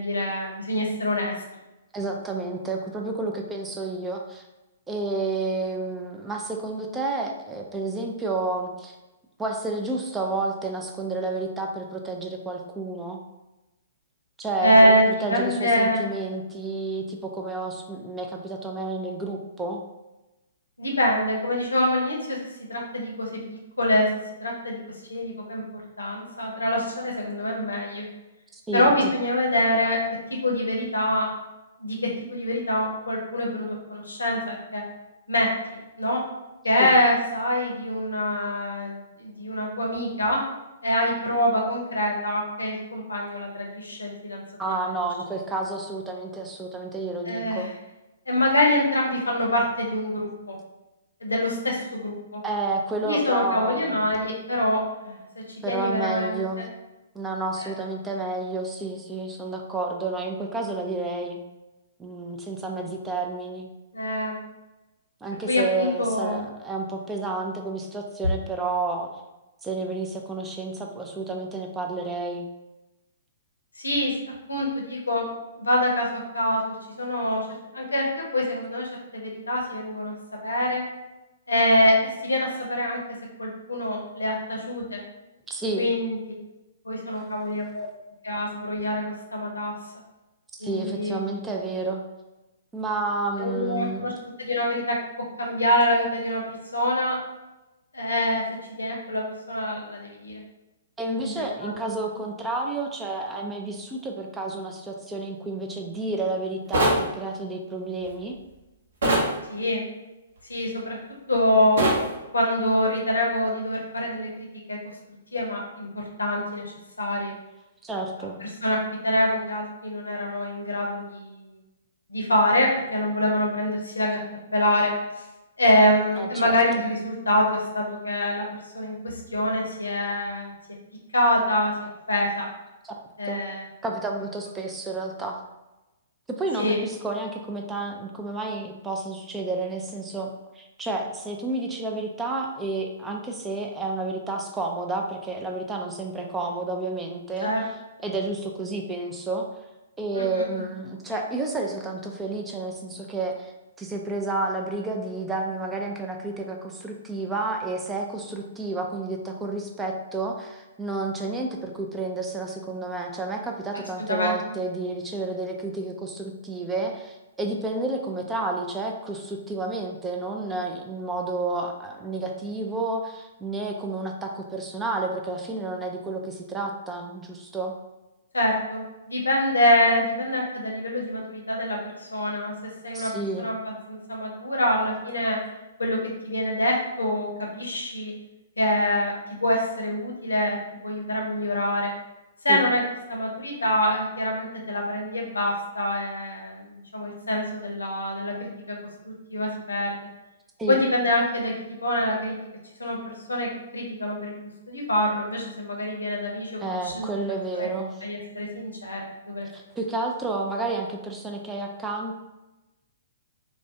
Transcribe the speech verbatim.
dire bisogna essere onesti. Esattamente, è proprio quello che penso io. Ehm, ma secondo te, ehm, per esempio, può essere giusto a volte nascondere la verità per proteggere qualcuno? Cioè, Eh, proteggere i suoi dipende, sentimenti, tipo come ho s mi è capitato a me nel gruppo? dipende, come dicevamo all'inizio, se si tratta di cose piccole, se si tratta di questioni di poca importanza, tralasciare secondo me è meglio. Però Sì, ti bisogna vedere che tipo di verità di che tipo di verità qualcuno è venuto a conoscenza, perché metti, no, sì, che sai di una di una tua amica e hai prova concreta che il compagno la tradisce, il fidanzato la ah no, in tradisce. quel caso assolutamente, assolutamente glielo Ehm, dico. e magari entrambi fanno parte di un gruppo, dello stesso gruppo. Eh, Lì quello sono cavoli però amari, però, eh, se ci Però tieni è veramente meglio. No, no, eh, assolutamente è meglio. Sì, sì, son d'accordo. No, io in quel caso la direi, mhmm, senza mezzi termini. eh, e Anche poi se appunto sare è un po' pesante come situazione, però se ne venissi a conoscenza p assolutamente ne parlerei. sì, s appunto dico, va da caso a caso, ci sono cer anche perché poi secondo me certe verità si vengono a sapere, ehm, e si viene a sapere anche se qualcuno le ha taciute. Sì, Quindi poi sono cavoli a a sbrogliare questa matassa. sì, Quindi effettivamente è vero. Ma, se uno è a mhmm conoscenza di una verità che può cambiare la vita di una persona, eh, se ci tieni a quella persona la devi dire. E invece in Non caso contrario, cioè hai mai vissuto per caso una situazione in cui invece dire la verità ti ha creato dei problemi? sì, sì, soprattutto quando ritenevo di dover fare delle critiche costruttive, ma importanti, necessarie, Certo, a persone a cui tenevo che altri non erano in grado di di fare, perché non volevano prendersi la gatta a pelare. Ehm, eh e magari il certo. risultato è stato che la persona in questione si è si è piccata, si è offesa. Certo, Ehm, capita molto spesso in realtà. Che poi non sì, capisco neanche come ta come mai possa succedere, nel senso, cioè se tu mi dici la verità e anche se è una verità scomoda, perché la verità non sempre è comoda ovviamente, certo. ed è giusto così penso, Mh, mh, mh. ehm, cioè io sarei soltanto felice, nel senso che ti sei presa la briga di darmi magari anche una critica costruttiva e se è costruttiva, quindi detta con rispetto, non c'è niente per cui prendersela secondo me. Cioè a me è capitato tante Assolutamente. volte di ricevere delle critiche costruttive e di prenderle come tali, cioè costruttivamente, non in modo, uhm, negativo, né come un attacco personale, perché alla fine non è di quello che si tratta, giusto? Certo, dipende dipende anche dal livello di maturità della persona. Se sei una persona Sì, abbastanza matura, alla fine quello che ti viene detto capisci che ti può essere utile, ti può aiutare a migliorare. Se non hai sì, questa maturità, chiaramente te la prendi e basta e, diciamo, il senso della della critica costruttiva si perde. Poi sì, dipende anche da chi ti pone la critica. Ci sono persone che criticano per il gusto di farlo, invece se magari viene da amici o eh, conoscenti quello è persone che vero. sai di essere sincere, dovresti Più che altro magari anche persone che hai accan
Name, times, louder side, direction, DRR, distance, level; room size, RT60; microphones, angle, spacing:
voice 1, 0.0-1.3 14.6-16.0 20.8-22.4 22.7-24.1 24.4-24.8 25.1-25.6 26.0-28.0 28.7-30.0 30.3-31.3 31.8-34.8 35.3-36.2 36.6-40.4 40.8-44.4 47.3-47.7 48.3-50.6 51.2-52.4 53.0-55.2 55.7-56.6 57.6-57.7 63.9-64.4 65.5-66.4 73.8-74.1 74.5-75.3 75.6-76.1 76.3-77.5 77.7-80.1 80.4-80.8 81.5-83.0 83.4-85.0 85.8-86.2 86.8-87.9 88.2-89.7 90.6-91.2 93.4-94.1 94.4-95.0 95.4-96.4 96.7-97.2 97.9-98.4 98.8-100.4 101.2-101.8 109.5-109.9 110.5-111.0 111.3-111.8 112.3-114.8 115.3-116.6 117.0-117.3 118.4-121.4 122.1-124.2 124.5-124.9 125.6-128.5 128.7-130.5 131.1-132.5 133.2-133.6 136.6-136.8 147.4-147.6 150.1-150.4 164.1-164.4 178.3-182.5 182.8-183.1 183.4-183.6 183.9-185.4 185.8-188.1 188.6-189.1 189.4-190.6 190.8-191.9 192.4-192.8 193.1-198.8 199.3-200.1 200.7-201.5 201.8-202.4 202.8-203.0 203.3-203.5 203.7-207.1 207.6-207.7 208.0-209.5, left 1 dB, 80° left, -1 dB, 0.6 m, -25 dB
voice 2, 1.9-4.4 4.9-8.9 9.4-13.2 14.4-19.8 28.5-29.1 36.8-36.9 44.6-47.7 52.4-54.0 55.6-56.7 57.1-61.4 62.0-63.7 65.2-69.1 69.6-72.5 85.5-85.9 87.2-87.3 90.6-92.0 92.7-94.1 101.0-108.3 117.8-118.4 126.2-126.6 132.8-132.9 133.2-133.4 133.8-135.4 136.4-147.5 148.0-149.5 150.0-153.5 153.8-177.7 182.9-183.5 192.5-192.6 200.6-200.8 206.6-208.0 209.5-212.2, right 2 dB, 10° right, 1 dB, 0.3 m, -30 dB
sound 1, 106.7-107.0 109.0-109.3 111.8-112.0, right 1 dB, 65° right, 0.7 m, -20 dB
2.3 x 2.1 x 2.6 m, 1.0 s
figure-of-eight pair, 120°, 0 cm